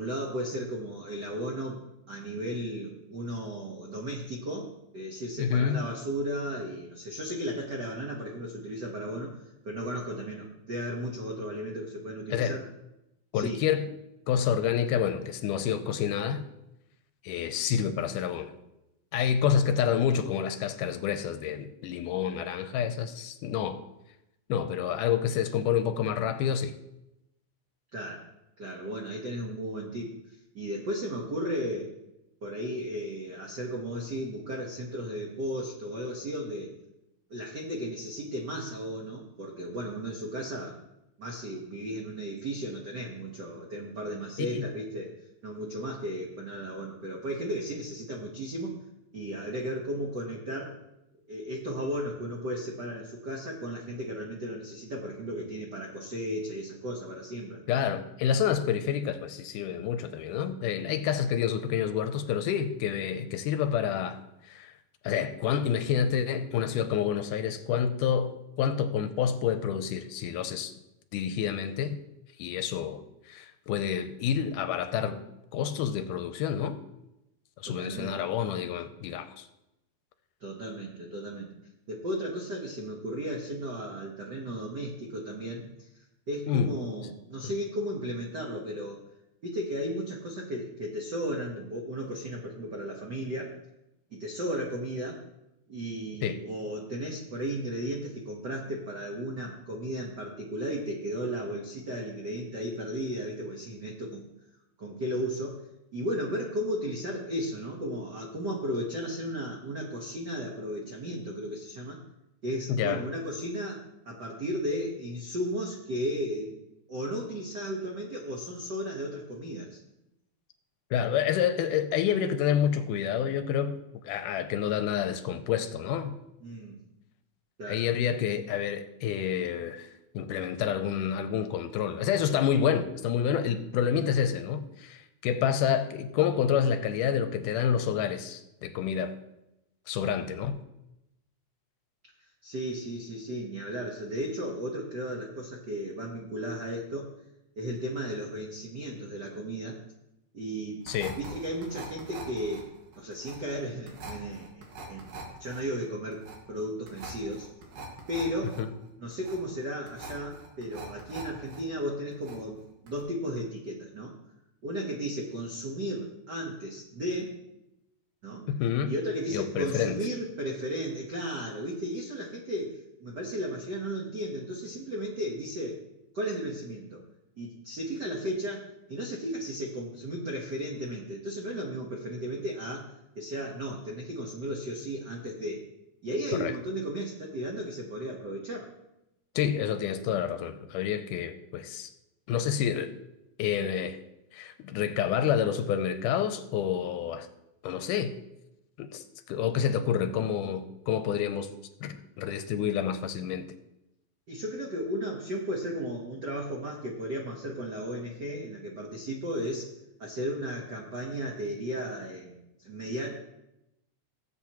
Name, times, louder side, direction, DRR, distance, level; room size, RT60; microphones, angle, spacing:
voice 1, 0.0-1.8 2.1-9.3 9.6-12.6 13.3-13.6 27.9-28.2 28.6-30.1 30.5-31.9 32.4-36.7 37.3-40.8 41.2-45.1 45.4-48.8 49.1-50.8 51.3-57.6 77.6-78.2 80.4-81.5 81.9-85.7 86.3-89.0 89.4-93.5 94.1-95.2 95.7-104.3 104.8-105.6 105.9-112.0 112.4-116.6 116.9-119.8 126.4-126.8 127.6-127.8 142.4-147.1 147.6-149.8 150.3-150.9 151.2-152.7 152.9-156.2 156.5-157.5 158.1-158.6 159.0-164.1 164.6-167.3 168.2-168.5 168.9-175.8 176.1-177.0 177.4-182.9 183.1-185.6 186.0-188.7 204.3-209.7 210.0-213.1, equal, 70° right, -1 dB, 1.0 m, -35 dB
voice 2, 5.4-5.9 12.3-12.6 13.3-13.9 14.3-16.4 17.2-18.5 19.1-23.8 24.5-26.7 44.4-44.7 57.7-64.7 65.0-70.7 71.1-72.0 72.4-75.2 75.5-76.8 77.6-79.5 86.5-86.7 87.4-87.5 96.2-96.4 112.7-113.0 120.9-123.8 124.0-126.2 127.7-129.9 130.1-139.2 139.9-140.6 150.9-151.2 158.6-158.7 168.5-168.9 169.3-170.0 186.3-186.5 189.4-191.9 192.3-193.0 193.4-194.0 194.3-197.3 197.6-198.1 198.8-201.5 201.8-203.5, left 8 dB, 80° left, 10 dB, 2.1 m, -28 dB
sound 1, 150.9-161.6 161.9-162.6 162.9-163.0, right 3 dB, 85° right, 3.4 m, -44 dB
17.5 x 7.9 x 3.0 m, 0.89 s
omnidirectional pair, 3.8 m